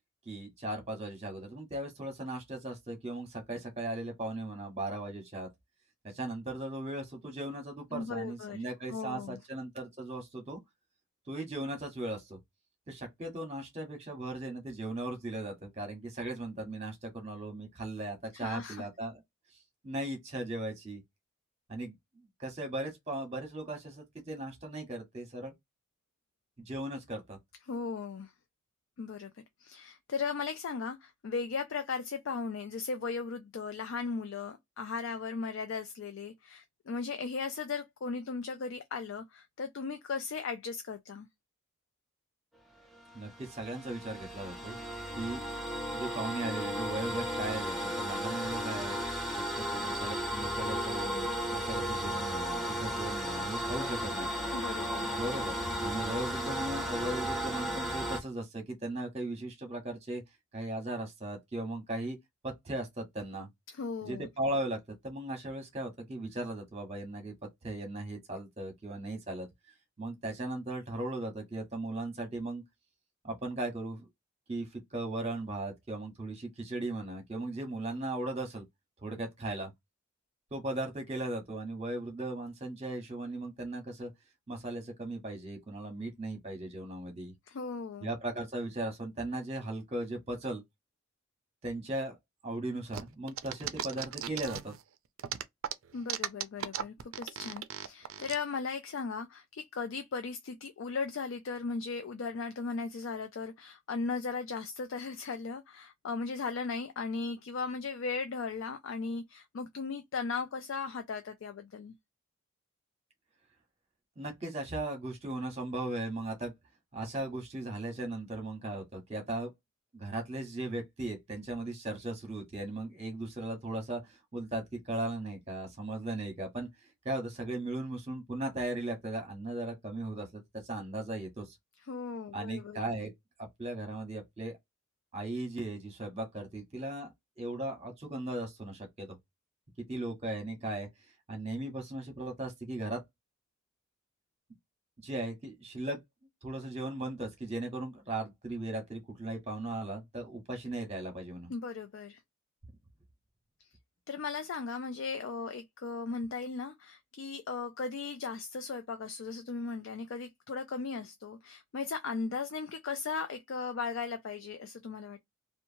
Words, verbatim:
की चार पाच वाजेच्या अगोदर. मग त्यावेळेस थोडंसं नाश्त्याचं असतं किंवा मग सकाळी-सकाळी आलेले पाहुणे म्हणा बारा वाजेच्या आत. त्याच्यानंतरचा जो वेळ असतो तो जेवणाचा दुपारचा आणि बरोबर. संध्याकाळी हो. सहा-सातच्या नंतरचा जो असतो तो, तोही जेवणाचाच वेळ असतो. तर शक्यतो नाश्त्यापेक्षा भर जे आहे ना, ते जेवणावरच दिलं जातं. कारण की सगळेच म्हणतात, "मी नाश्ता करून आलो, मी खाल्लंय, आता चहा पिला, आता नाही इच्छा जेवायची." आणि कसं आहे बरेच पा बरेच लोक असे असतात, की ते नाश्ता नाही करत. ते सरळ जेवणच करतात. हो. बरोबर. तर अ, मला एक सांगा, वेगळ्या प्रकारचे पाहुणे जसे वयोवृद्ध, लहान मुलं, आहारावर मर्यादा असलेले, म्हणजे हे असं जर कोणी तुमच्या घरी आलं, तर तुम्ही कसे ॲडजस्ट करता? नक्कीच सगळ्यांचा विचार घेतला जातो, की जे पाहुणे आलेले, जे वयोगट काय आहे, आता लहान मुलं काय आहे, शक्यतो मसाला मसाल्याचं मसाल्याचं जेवण म्हणा, तिखट जेवण म्हणा, हे खाऊ शकत नाही. बरोबर. बरोबर. आणि वयोवृद्ध मग वयोवृद्ध माणसांचं तसंच असतं, की त्यांना काही विशिष्ट प्रकारचे काही आजार असतात किंवा मग काही पथ्य असतात त्यांना, जे ते हो. पाळावे लागतात. तर मग अशा वेळेस काय होतं, की विचारलं जातं, "बाबा यांना काही पथ्य आहे, यांना हे चालतं किंवा नाही चालत." मग त्याच्यानंतर ठरवलं जातं, की आता मुलांसाठी मग आपण काय करू, की फिक्कं वरण-भात किंवा मग थोडीशी खिचडी म्हणा किंवा मग जे मुलांना आवडत असेल थोडक्यात खायला, तो पदार्थ केला जातो आणि वयोवृद्ध माणसांच्या हिशोबाने मग त्यांना कसं मसाल्याचं कमी पाहिजे, कुणाला मीठ नाही पाहिजे जेवणामध्ये, हो. या प्रकारचा विचार असतो आणि त्यांना जे हलकं, जे पचल त्यांच्या आवडीनुसार मग तसे ते पदार्थ केले जातात. बरोबर, बरोबर. खूपच छान. तर अ, मला एक सांगा, की कधी परिस्थिती उलट झाली तर म्हणजे उदाहरणार्थ म्हणायचं झालं तर अन्न जरा जास्त तयार झालं अ, म्हणजे झालं नाही आणि किंवा म्हणजे वेळ ढळला आणि मग तुम्ही तणाव कसा हाताळतात याबद्दल? नक्कीच अशा गोष्टी होणं संभाव्य आहे. मग आता अशा गोष्टी झाल्याच्या नंतर मग काय होतं, की आता घरातलेच जे व्यक्ती आहेत त्यांच्यामध्ये चर्चा सुरू होती आणि मग एक दुसऱ्याला थोडासा बोलतात, की "कळालं नाही का? समजलं नाही का?" पण काय होतं सगळे मिळून मिसळून पुन्हा तयारी लागतात. अन्न जरा कमी होत असलं तर त्याचा अंदाजा येतोच. हो, आणि बरोबर. काय आहे आपल्या घरामध्ये आपले आई जी आहे, जी स्वयंपाक करते तिला एवढा अचूक अंदाज असतो ना शक्यतो. किती लोकं आहे आणि काय आहे आणि नेहमीपासून अशी प्रथा असते, की घरात जी आहे, की शिल्लक थोडंसं जेवण बनतंच, की जेणेकरून रात्री-बेरात्री कुठलाही पाहुणा आला, तर उपाशी नाही राहायला पाहिजे म्हणून. बरोबर. तर मला सांगा म्हणजे अ, एक अ, म्हणता येईल ना, की अ, कधी जास्त स्वयंपाक असतो जसं तुम्ही म्हटले आणि कधी थोडा कमी असतो. मग याचा अंदाज नेमकी कसा एक अ, बाळगायला पाहिजे असं तुम्हाला वाटतं?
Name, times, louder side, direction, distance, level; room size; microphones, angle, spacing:
voice 1, 0.3-5.5 6.0-10.6 11.3-12.4 12.9-19.2 19.8-21.0 21.7-25.5 26.6-27.4 43.1-44.8 45.2-45.4 45.9-49.0 49.3-54.3 55.1-55.5 55.8-60.2 60.5-62.2 62.4-63.5 64.0-67.3 67.6-69.5 70.0-72.6 73.2-74.1 74.5-78.6 79.0-79.7 80.5-84.1 84.5-87.3 88.0-90.6 91.6-92.2 92.4-94.7 114.2-116.5 116.9-119.5 119.9-126.7 127.0-131.6 132.3-133.1 133.4-134.6 135.1-139.2 139.9-140.9 141.3-143.0 145.0-146.0 146.4-151.5, right 1 dB, 30° right, 1.0 m, -37 dB
voice 2, 7.9-8.6 8.9-9.4 18.3-18.9 27.7-28.3 29.0-29.3 29.6-41.3 54.5-55.1 63.7-64.3 87.5-88.1 95.9-111.9 131.9-132.8 151.5-152.2 154.1-165.2, left 4 dB, 65° left, 0.4 m, -37 dB
sound 1, 43.0-58.2, equal, ahead, 0.6 m, -35 dB
sound 2, 92.9-94.8 95.2-98.4, right 10 dB, 70° right, 0.4 m, -36 dB
2.9 x 2.1 x 2.7 m
head